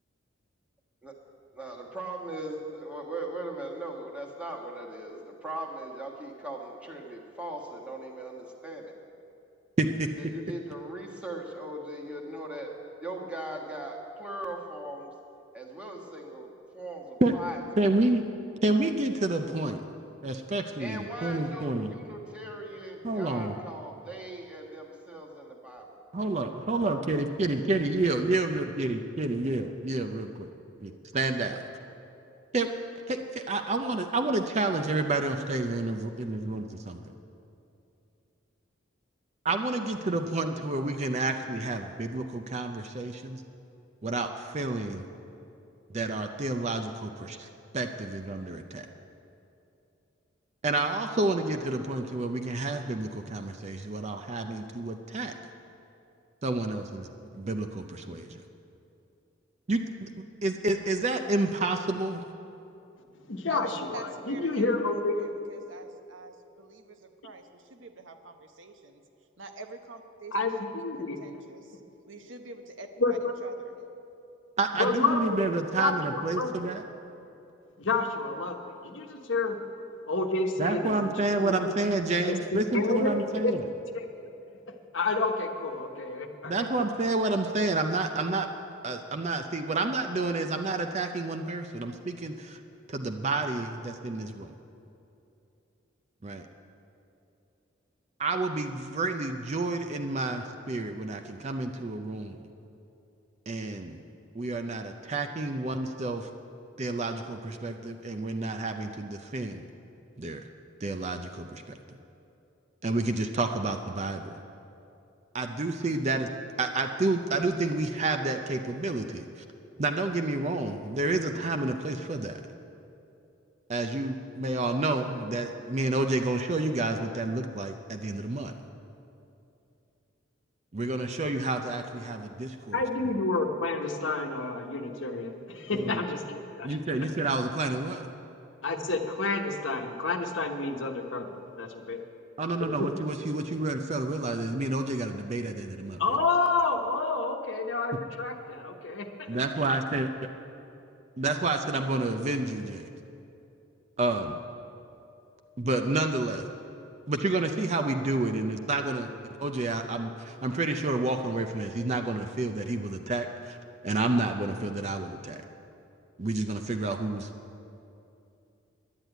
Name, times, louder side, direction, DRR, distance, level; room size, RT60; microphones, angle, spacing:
voice 1, 1.5-8.9 10.2-12.7 13.0-15.1 15.5-17.6 20.8-25.8, right 1 dB, 5° right, 0 dB, 1.4 m, -39 dB
voice 2, 9.8-10.1 17.2-17.3 17.8-18.2 18.6-19.8 20.2-21.9 23.0-23.5 26.1-30.5 30.8-31.6 32.5-32.7 33.1-37.0 39.4-43.4 44.0-45.0 45.9-47.5 47.7-48.9 50.6-55.3 56.4-58.4 59.7-60.1 60.4-62.2 74.6-76.8 80.6-83.7 86.4-88.5 88.8-92.6 92.9-94.5 96.2-96.4 98.2-102.4 103.5-104.0 104.3-106.3 106.8-109.6 110.2-110.5 110.8-111.8 112.8-114.4 115.3-116.3 116.6-119.4 119.8-122.4 123.7-128.5 130.7-132.8 135.7-136.0 136.6-138.1 142.4-146.0 149.3-150.1 151.2-152.9 154.0-154.4 155.6-156.5 157.1-159.1 159.4-163.6 163.8-165.4 166.2-167.3, right 2 dB, 35° right, 6 dB, 0.5 m, -29 dB
voice 3, 63.3-65.2 70.3-71.2 73.0-73.3 74.8-75.5 75.8-76.5 77.8-78.6 78.8-79.6 80.1-81.7 82.3-83.2 83.4-83.5 83.9-84.1 84.9-86.7 132.7-137.1 138.6-142.0 146.0-149.4, left 3 dB, 70° left, 5 dB, 1.1 m, -29 dB
voice 4, 63.9-69.0 69.4-70.5 71.0-71.8 72.1-73.7, right 3 dB, 70° right, 6 dB, 1.0 m, -46 dB
10.5 x 9.8 x 9.1 m, 2.7 s
head